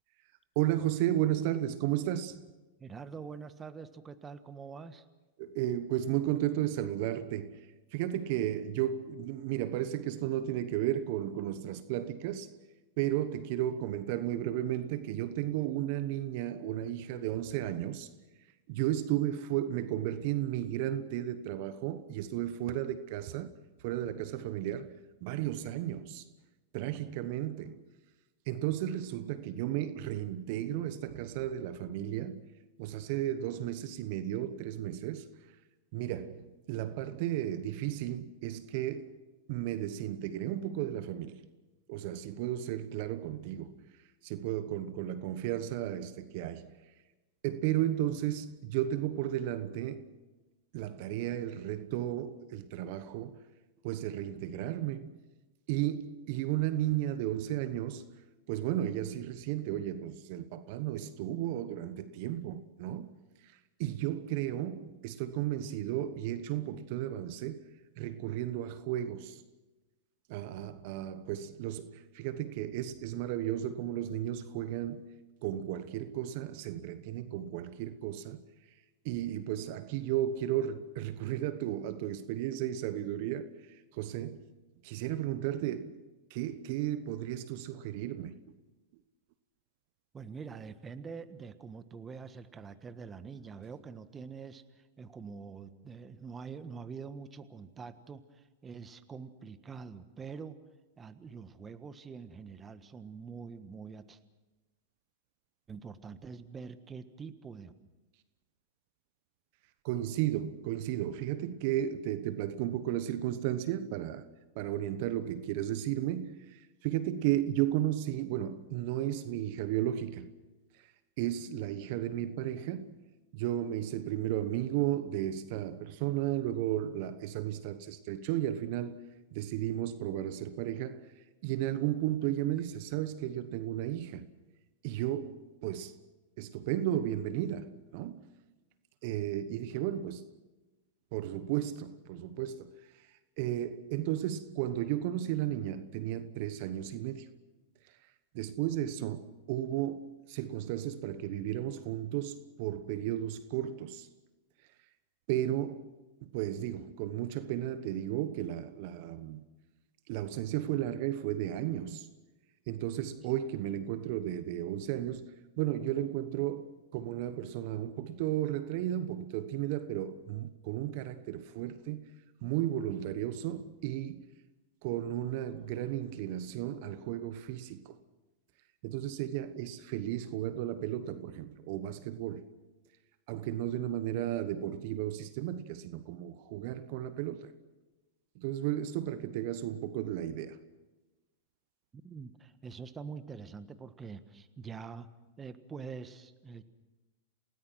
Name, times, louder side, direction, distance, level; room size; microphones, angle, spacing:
voice 1, 0.5-2.4 5.4-12.5 13.0-18.1 18.7-23.5 23.8-24.9 25.2-26.2 26.7-27.8 28.5-32.4 32.8-35.3 35.9-39.1 39.5-41.5 41.9-43.8 44.2-46.7 47.4-50.1 50.7-53.4 53.8-55.2 55.7-58.1 58.5-63.1 63.4-67.6 68.0-69.4 70.3-78.4 79.0-84.4 84.8-86.0 86.3-88.4 109.8-114.3 114.5-120.3 120.8-120.9 121.2-123.0 123.3-129.0 129.3-131.0 131.4-134.3 134.8-136.0 136.4-138.3 139.0-140.3 141.1-147.3 148.3-154.1 155.3-155.9 156.2-159.4 160.1-162.1 162.7-172.1 172.4-174.3 174.8-178.0 178.8-182.4 183.3-187.5 188.3-190.6, right 12 dB, 55° right, 1.1 m, -34 dB
voice 2, 2.8-5.0 26.9-27.1 90.1-100.6 101.0-104.2 105.7-107.7 191.9-195.1 195.4-196.6, right 5 dB, 20° right, 1.4 m, -45 dB
28.5 x 18.5 x 6.2 m
hypercardioid pair, 105°, 0 cm